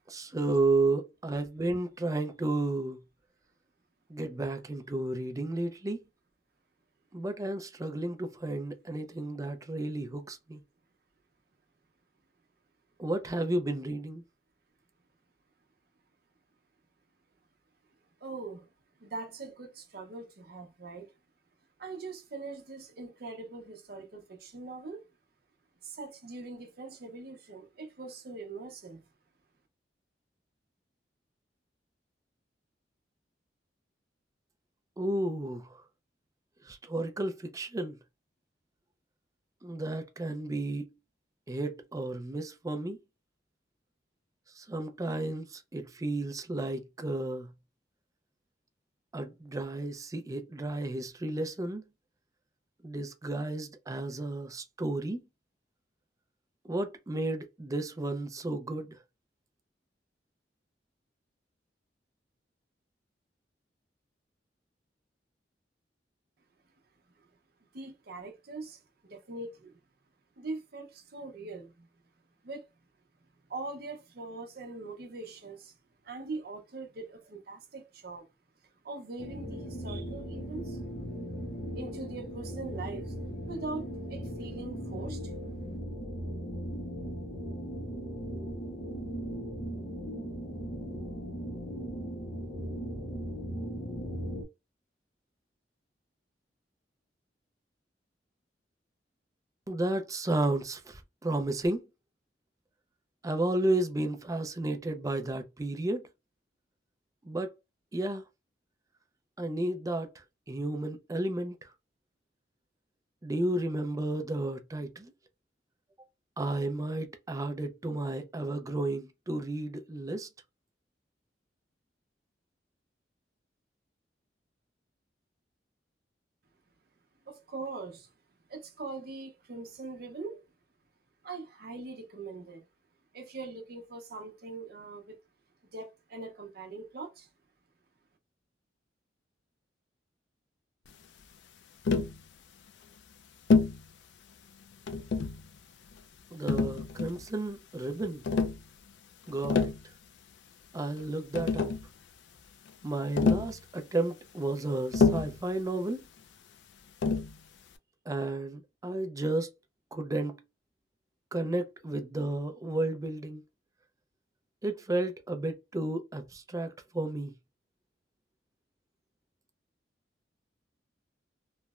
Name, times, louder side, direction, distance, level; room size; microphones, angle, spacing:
voice 1, 0.1-3.0 4.1-6.0 7.1-10.6 13.0-14.2 35.0-35.8 36.6-38.0 39.6-40.9 41.5-43.0 44.5-47.5 49.1-51.8 52.8-55.2 56.6-59.0 99.7-101.8 103.2-106.1 107.2-107.5 107.9-108.2 109.4-111.7 113.2-115.1 116.4-120.3 146.3-148.2 149.3-149.7 150.7-151.7 152.8-156.0 158.1-159.5 159.9-160.4 161.3-163.4 164.6-167.3, right 2 dB, 20° right, 0.4 m, -32 dB
voice 2, 18.2-18.7 19.0-21.1 21.8-25.0 25.8-29.0 67.7-69.8 70.4-71.9 72.4-72.7 73.5-75.7 76.0-78.3 78.8-80.8 81.7-83.1 83.5-85.3 127.3-128.1 128.5-130.4 131.2-132.6 133.1-135.2 135.7-137.3, right 3 dB, 60° right, 0.7 m, -42 dB
sound 1, 79.2-94.4, equal, 30° left, 0.6 m, -38 dB
Tap, 141.8-142.2 143.5-143.8 144.9-145.4 146.5-147.2 148.2-148.6 149.3-149.8 151.0-151.1 151.3-151.9 153.2-153.6 154.9-155.4 157.0-157.3, left 4 dB, 85° left, 0.4 m, -26 dB
3.1 x 2.0 x 2.3 m
head